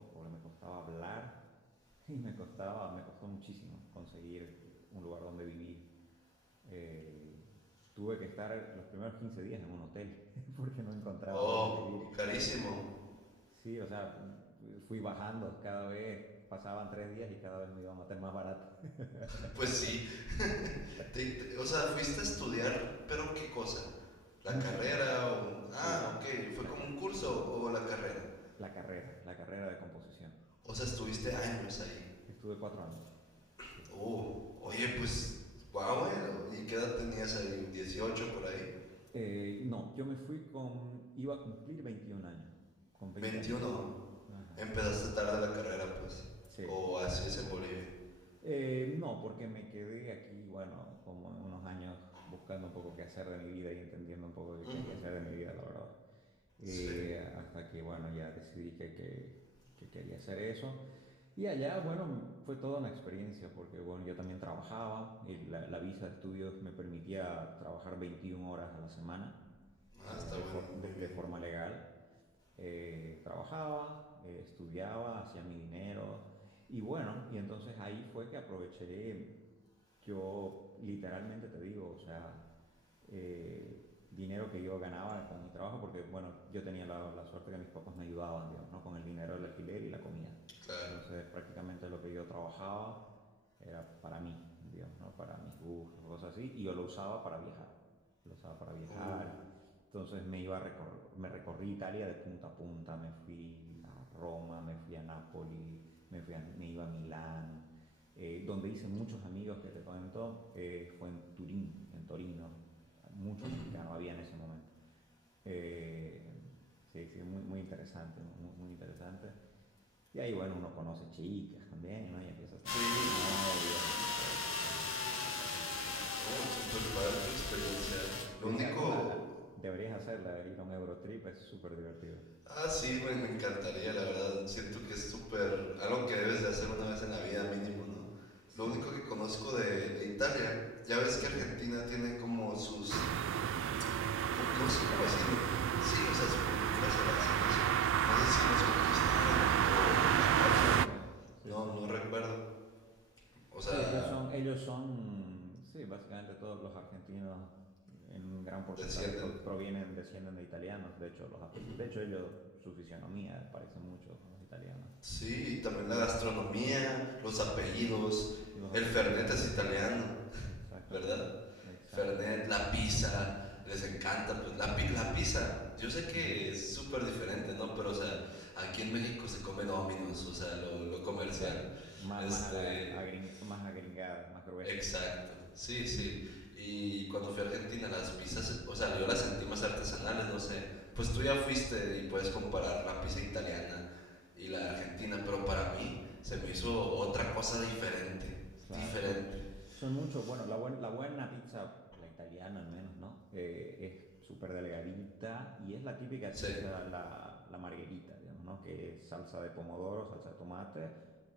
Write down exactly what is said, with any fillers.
o me costaba hablar y me costaba, me costó muchísimo conseguir un lugar donde vivir. Eh, tuve que estar los primeros quince días en un hotel porque no encontraba oh, donde vivir. Carísimo. Sí, o sea, fui bajando cada vez, pasaban tres días y cada vez me iba a matar más barato. Pues sí. te, te, o sea, fuiste a estudiar, pero ¿qué cosa? ¿La carrera o...? Ah, ok, ¿fue como un curso o la carrera? La carrera, la carrera de composición. O sea, ¿estuviste años ahí? Estuve cuatro años. Oh, oye, pues, wow, ¿y qué edad tenías ahí? ¿dieciocho por ahí? Eh, no, yo me fui con... iba a cumplir veintiún años. Con veintiuno. Ajá. ¿Empezaste tarde la carrera, pues? Sí. ¿O así es en Bolivia? Eh, no, porque me quedé aquí, bueno, como unos años buscando un poco qué hacer de mi vida y entendiendo un poco qué uh-huh. qué hacer de mi vida, la verdad. Eh, sí. Hasta que, bueno, ya decidí que, que, que quería hacer eso. Y allá, bueno, fue toda una experiencia, porque, bueno, yo también trabajaba, y la, la visa de estudios me permitía trabajar veintiuna horas a la semana. Ah, está de, bueno. de, de forma legal. Eh, trabajaba, eh, estudiaba, hacía mi dinero y bueno, y entonces ahí fue que aproveché, yo literalmente te digo, o sea, eh, dinero que yo ganaba con mi trabajo, porque bueno, yo tenía la, la suerte que mis papás me ayudaban, digamos, ¿no? Con el dinero del alquiler y la comida. Claro. Entonces prácticamente lo que yo trabajaba era para mí, digamos, ¿no? Para mis gustos, cosas así, y yo lo usaba para viajar, lo usaba para viajar. Oh. Entonces me iba a recor me recorrí Italia de punta a punta, me fui a Roma, me fui a Nápoles, me, fui a, me iba a Milán, eh, donde hice muchos amigos que te cuento, eh, fue en Turín, en Torino, muchos mexicanos había en ese momento. Eh, sí, sí, muy, muy interesante, muy, muy interesante. Y ahí bueno, uno conoce chicas también, ¿no? Y empieza a estar... Súper padre tu experiencia. Lo único... Deberías hacerla, ir a un Eurotrip, es súper divertido. Ah, sí, me, me encantaría, la verdad. Siento que es súper... algo que debes de hacer una vez en la vida mínimo, ¿no? Lo único que conozco de, de Italia, ya ves que Argentina tiene como sus... no sé cómo decirlo. Sí, o sea, su cultura se la hace. No sé si nos conquistaron o... No, no recuerdo. O sea... Sí, ellos son, ellos son... Sí, básicamente todos los argentinos... en un gran porcentaje provienen, descienden de italianos, de hecho, los, de hecho ellos, su fisionomía parece mucho a los italianos. Sí, y también la gastronomía, los apellidos, los el Fernet es italiano, exacto, ¿verdad? Exacto. Fernet, la pizza, les encanta, pues la, la pizza, yo sé que es súper diferente, ¿no? Pero, o sea, aquí en México se come Domino's, o sea, lo, lo comercial. Más, este... más, agring, más agringada, más gruesa. Exacto, sí, sí. Y cuando fui a Argentina, las pizzas, o sea, yo las sentí más artesanales, no sé. Pues tú ya fuiste y puedes comparar la pizza italiana y la argentina, pero para mí se me hizo otra cosa diferente, claro. diferente. Son muchos, bueno, la, buen, la buena pizza, la italiana al menos, ¿no? Eh, es súper delgadita y es la típica sí. pizza, la, la margherita, digamos, ¿no? Que es salsa de pomodoro, salsa de tomate,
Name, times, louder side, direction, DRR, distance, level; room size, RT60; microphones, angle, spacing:
voice 1, 0.0-1.4 2.0-5.9 6.6-7.6 8.0-12.2 13.5-19.7 21.0-21.1 21.6-21.8 24.5-25.0 25.7-26.1 26.6-27.0 28.6-30.4 32.3-33.1 33.6-34.0 34.6-35.1 39.1-42.5 43.0-43.9 44.3-44.7 46.5-47.6 48.4-59.4 59.8-69.4 70.1-71.9 72.6-79.3 80.0-82.4 83.0-83.8 84.1-90.4 90.9-93.1 93.6-97.7 98.2-112.6 113.0-114.9 115.4-119.6 120.1-125.6 125.8-126.2 126.6-126.8 128.4-129.2 129.6-132.3 138.5-138.9 141.2-141.5 144.6-145.4 150.6-151.9 153.3-157.5 157.9-165.3 165.8-166.1 167.6-167.8 168.5-169.3 170.4-171.4 171.6-172.4 176.1-176.5 181.3-185.1 185.9-186.3 198.6-211.1, right 2 dB, 25° right, 3 dB, 0.7 m, -45 dB
voice 2, 11.3-11.7 12.2-12.8 19.3-24.0 24.4-28.2 30.6-32.0 33.6-34.3 34.6-35.3 35.7-38.8 43.2-43.9 44.6-46.2 46.6-47.9 52.1-52.3 54.6-55.0 56.7-57.0 69.9-71.1 90.6-90.9 98.9-99.2 113.4-113.7 122.7-123.3 126.2-129.1 132.5-143.0 143.8-143.9 144.3-145.4 145.8-150.8 151.4-152.4 153.5-154.1 158.8-159.2 161.7-161.8 165.0-170.5 170.9-182.9 184.6-198.3 198.6-199.2 199.7-199.8 206.3-206.6, equal, 20° left, -3 dB, 3.2 m, -38 dB
sound 1, 122.7-128.3, left 3 dB, 70° left, 1.9 m, -37 dB
sound 2, 142.9-150.9, right 9 dB, 65° right, 0.3 m, -31 dB
13.5 x 9.3 x 4.2 m, 1.5 s
head